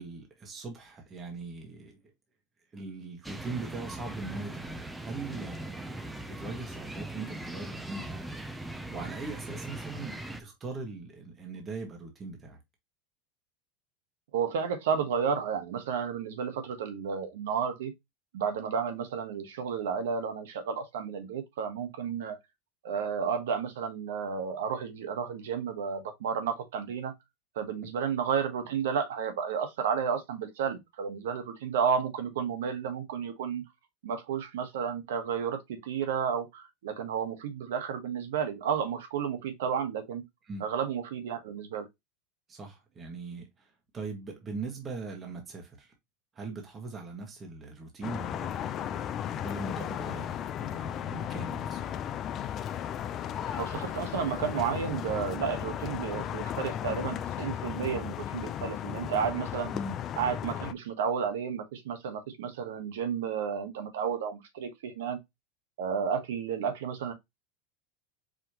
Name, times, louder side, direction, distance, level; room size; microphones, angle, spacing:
voice 1, 0.0-2.0 2.7-12.6 40.5-40.6 42.5-45.9 46.3-48.7 49.4-51.8 59.7-60.0, right 3 dB, 25° right, 1.3 m, -41 dB
sound 1, 3.2-10.4, right 1 dB, 5° right, 0.6 m, -40 dB
voice 2, 14.3-17.9 18.3-22.4 22.8-27.1 27.5-33.6 34.0-40.2 40.6-41.9 53.4-59.7 60.2-65.2 65.8-67.1, right 7 dB, 85° right, 1.3 m, -32 dB
sound 2, 48.0-60.7, left 10 dB, 35° left, 0.4 m, -35 dB
4.8 x 3.0 x 2.9 m
supercardioid pair, 130°, 0 cm